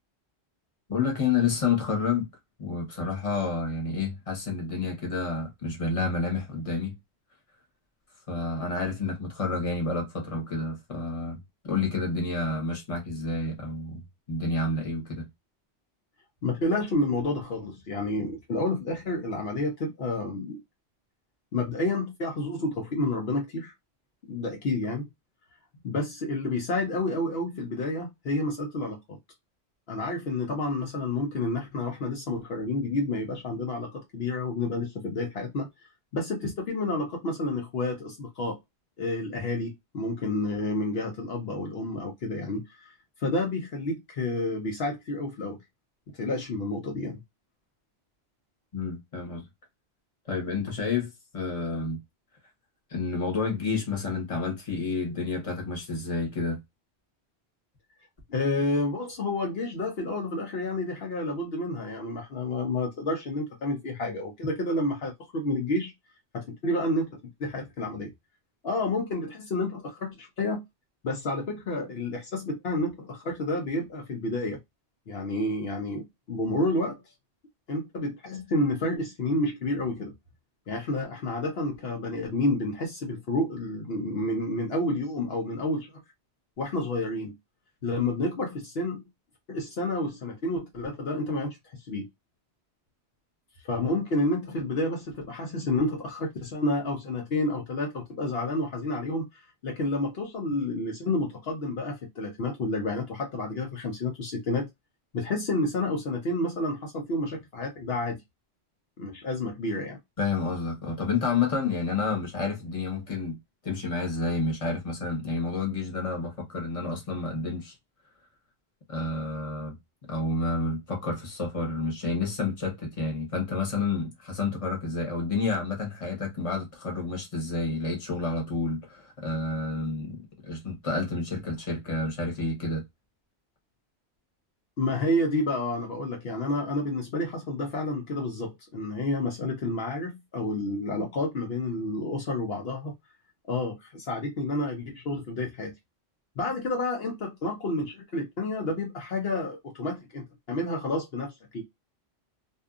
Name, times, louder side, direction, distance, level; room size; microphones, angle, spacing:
voice 1, 0.9-2.3 2.6-7.0 8.3-11.4 11.6-14.0 14.3-15.3 48.7-49.4 50.3-52.0 52.9-56.6 110.2-113.4 113.6-117.7 118.9-119.8 120.1-132.8, left 3 dB, 35° left, 1.1 m, -29 dB
voice 2, 16.4-20.6 21.5-23.7 24.3-25.1 25.8-29.2 29.9-35.7 36.1-38.6 39.0-42.9 43.2-45.6 46.1-47.2 58.3-65.9 66.3-68.1 68.6-70.6 71.0-74.6 75.1-77.0 77.7-80.1 80.7-85.9 86.6-87.3 87.8-89.0 89.5-92.1 93.6-104.7 105.1-108.2 109.0-110.0 134.8-142.9 143.5-145.7 146.4-151.6, left 2 dB, 70° left, 1.0 m, -30 dB
2.6 x 2.3 x 2.3 m
omnidirectional pair, 1.1 m